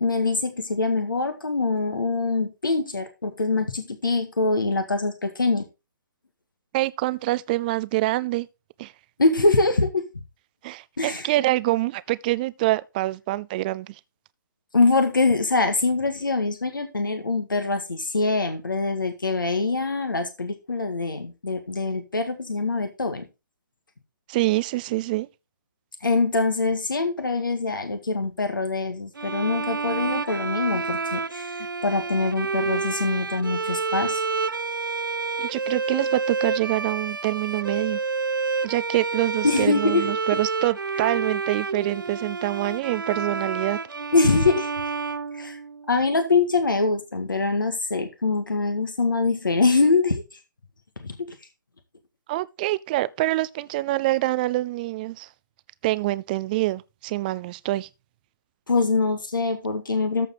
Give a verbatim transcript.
me dice que sería mejor como un pincher, porque es más chiquitico y la casa es pequeña. Hay contraste más grande. Él quiere algo muy pequeño y tú a- bastante grande. Porque, o sea, siempre ha sido mi sueño tener un perro así, siempre, desde que veía las películas de, de- del perro que se llama Beethoven. Sí, sí, sí, sí. Entonces, siempre yo decía, "Ah, yo quiero un perro de esos", pero nunca he podido por lo mismo, porque para tener un perro así se necesita mucho espacio. Y yo creo que les va a tocar llegar a un término medio, ya que los dos quieren unos perros totalmente diferentes en tamaño y en personalidad. A mí los pinches me gustan, pero no sé, como que me gusta más diferente. Ok, claro, pero los pinches no le agradan a los niños. Tengo entendido, si mal no estoy. Pues no sé, porque mi primo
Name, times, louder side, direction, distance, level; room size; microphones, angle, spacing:
voice 1, 0.0-5.7 9.2-10.0 11.0-11.3 14.7-23.3 26.0-34.2 39.4-40.1 44.1-44.7 45.3-45.6 45.9-50.2 51.0-51.4 58.7-60.3, left 3 dB, 80° left, 1.8 m, -24 dB
voice 2, 6.7-8.5 8.8-8.9 10.6-14.0 24.3-25.3 35.4-38.0 38.6-43.8 52.3-55.3 55.8-57.9, right 18 dB, 25° right, 0.4 m, -25 dB
sound 1, 29.1-46.0, right 4 dB, 90° right, 0.5 m, -29 dB
13.5 x 5.0 x 3.8 m
figure-of-eight pair, 140°, 11 cm